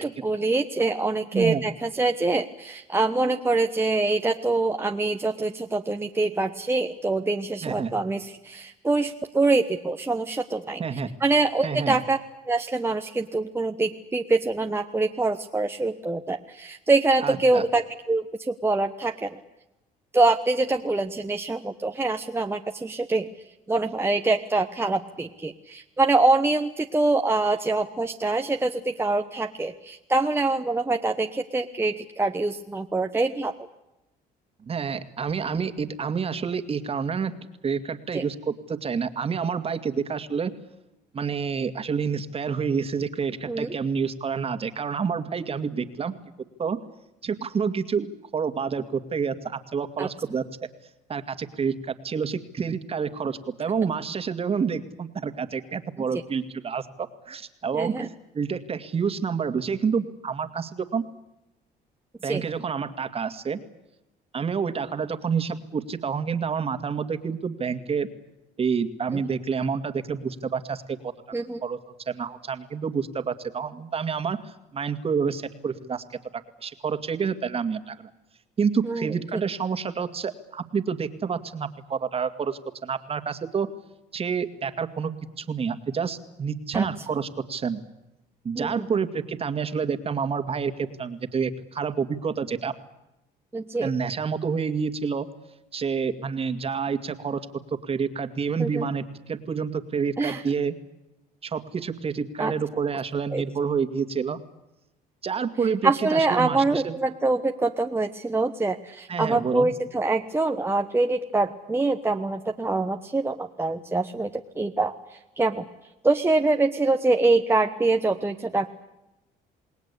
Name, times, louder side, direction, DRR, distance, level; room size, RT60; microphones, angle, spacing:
voice 1, 0.0-10.8 11.2-12.2 12.5-19.4 20.1-23.3 23.7-33.5 38.1-38.2 43.5-43.7 50.0-50.1 57.7-58.1 62.2-62.4 71.3-71.6 78.8-79.1 86.7-86.9 88.6-88.9 93.5-93.9 98.6-98.8 100.2-100.4 102.4-102.5 103.3-103.4 105.8-114.9 115.4-115.6 116.0-118.7, right 3 dB, 15° right, 4 dB, 1.2 m, -24 dB
voice 2, 7.6-7.9 10.8-11.1 11.6-12.0 17.2-17.6 34.7-37.3 37.6-40.5 41.1-46.2 46.6-46.8 47.2-50.4 51.1-61.0 62.2-63.6 64.3-68.1 68.6-71.1 71.6-71.8 72.1-76.0 76.6-78.1 78.6-83.7 84.1-85.1 85.4-87.8 88.4-92.7 93.8-95.3 95.7-97.4 97.8-100.7 101.4-104.4 105.2-106.9 109.1-109.7, right 6 dB, 35° right, 8 dB, 2.2 m, -28 dB
28.5 x 20.0 x 8.4 m, 0.92 s
cardioid pair, 110°, 17 cm